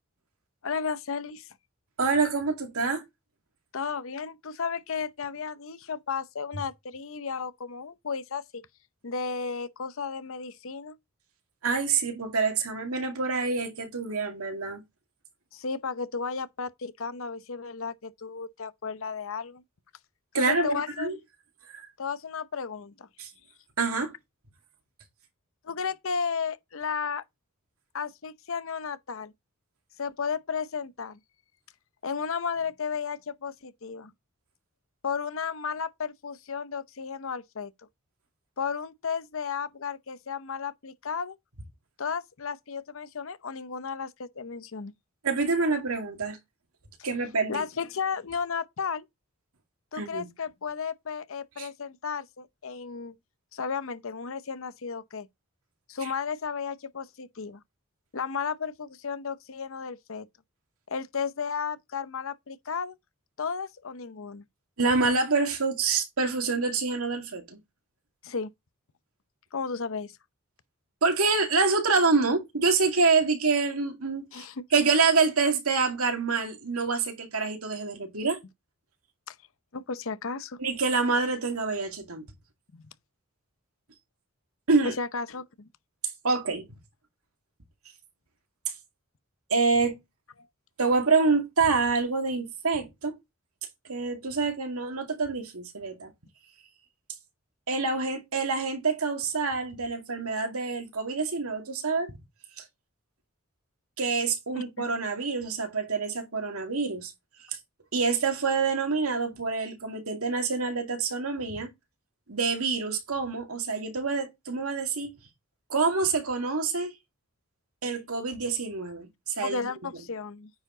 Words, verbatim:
Hola, Aracelis. Hola, ¿cómo tú estás? ¿Todo bien? Tú sabes que te había dicho para hacer una trivia o como un quiz así de cosas de medicina. Ay, sí, porque el examen viene por ahí y hay que estudiar, ¿verdad? Sí, para que tú vayas practicando a ver si es verdad que tú te acuerdas de algo. Entonces Claro te que voy a hacer, sí. te voy a hacer una pregunta. Ajá. ¿Tú crees que la asfixia neonatal se puede presentar en una madre que es V I H positiva por una mala perfusión de oxígeno al feto, por un test de Apgar que sea mal aplicado, todas las que yo te mencioné o ninguna de las que te mencioné? Repíteme la pregunta, que me La perdí. asfixia neonatal, ¿tú Ajá. crees que puede eh, presentarse en, pues, obviamente, en un recién nacido que su madre sea V I H positiva, la mala perfusión de oxígeno del feto, el test de Apgar mal aplicado, todas o ninguna? La mala perfus- perfusión de oxígeno del feto. Sí, ¿cómo tú sabes eso? Porque las otras dos no. Yo sé que, di que, mm, que yo le haga el test de Apgar mal no va a hacer que el carajito deje de respirar, No, por si acaso, ni que la madre tenga V I H tampoco. por si acaso. Ok. Eh, Te voy a preguntar algo de infecto, que tú sabes que no, no está tan difícil esta. El, auge- el agente causal de la enfermedad del covid diecinueve, tú sabes que es un coronavirus, o sea, pertenece al coronavirus. Y este fue denominado por el Comité Internacional de Taxonomía de virus como, o sea, yo te voy a, tú me vas a decir cómo se conoce el covid diecinueve, o sea, Ok, el dame nombre. opción.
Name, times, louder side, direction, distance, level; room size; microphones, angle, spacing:
voice 1, 0.6-1.5 3.7-8.6 9.0-10.9 15.5-19.6 20.3-21.2 22.0-23.1 25.6-27.2 27.9-29.3 30.0-31.2 32.0-34.1 35.0-37.7 38.6-41.4 42.0-44.9 47.0-47.1 47.5-49.1 49.9-53.1 53.5-55.3 55.9-57.6 58.1-60.3 60.9-63.0 63.4-64.4 68.2-68.5 69.5-70.1 74.3-74.6 79.3-79.4 79.7-80.6 82.7-82.8 84.8-85.7 90.4-90.5 104.5-104.9 119.4-120.5, left 5 dB, 65° left, 0.7 m, -33 dB
voice 2, 2.0-3.0 11.6-14.8 20.3-21.2 21.7-21.9 23.2-23.3 23.8-24.1 45.2-46.4 47.0-47.6 49.9-50.3 51.6-51.7 64.8-67.6 71.0-74.5 74.7-78.4 80.6-82.2 84.7-84.9 86.2-86.7 89.5-90.0 90.8-93.1 93.9-96.1 97.7-102.1 104.0-107.1 107.5-107.6 107.9-111.7 112.3-115.1 115.7-116.9 117.8-119.6, right 4 dB, 85° right, 2.3 m, -26 dB
9.5 x 4.7 x 3.8 m
head